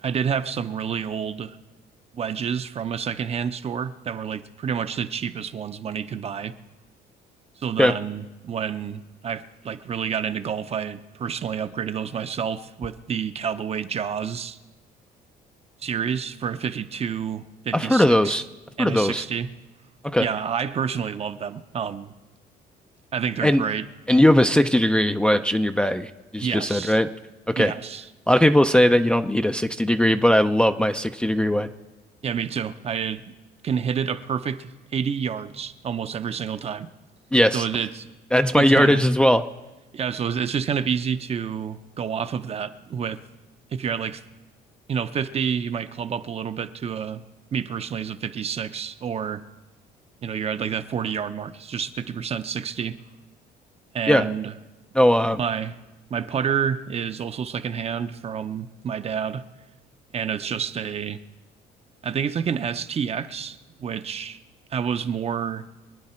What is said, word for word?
I did have some really old wedges from a secondhand store that were like pretty much the cheapest ones money could buy. So then okay. when I like really got into golf, I personally upgraded those myself with the Callaway Jaws series for a fifty-two, fifty-six, I've heard of those. I've heard of those. sixty. Okay. Yeah, I personally love them. Um, I think they're and, great. And you have a sixty degree wedge in your bag, you yes. just said, right? Okay. Yes. A lot of people say that you don't need a sixty degree, but I love my sixty degree wedge. Yeah, me too. I can hit it a perfect eighty yards almost every single time. Yes. So it's, that's my it's yardage gonna, as well. Yeah, so it's just kind of easy to go off of that with, if you're at like, you know, fifty, you might club up a little bit to a, me personally is a fifty-six, or, you know, you're at like that forty yard mark. It's just fifty percent sixty. And yeah. No, uh, my, my putter is also secondhand from my dad. And it's just a, I think it's like an S T X, which I was more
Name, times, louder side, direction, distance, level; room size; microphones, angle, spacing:
voice 1, 0.0-1.6 2.1-6.6 7.6-14.6 15.8-18.4 18.8-19.5 20.2-22.1 23.1-23.9 26.4-27.0 27.6-28.1 32.2-33.3 33.6-36.9 37.5-38.1 38.6-39.0 39.9-43.2 43.7-44.2 44.9-47.2 47.5-49.4 50.2-53.0 53.9-54.6 55.4-55.8 56.1-59.4 60.1-61.2 62.0-64.4 64.7-65.7, right 7 dB, 35° right, 0.7 m, -29 dB
voice 2, 17.7-18.4 18.8-19.2 20.0-20.3 23.4-23.6 24.1-27.1 27.5-27.7 28.3-31.7 37.3-37.6 38.3-39.5 54.1-54.3 54.9-55.4, left 1 dB, 5° left, 0.4 m, -19 dB
24.5 x 9.7 x 4.4 m
cardioid pair, 110°, 17 cm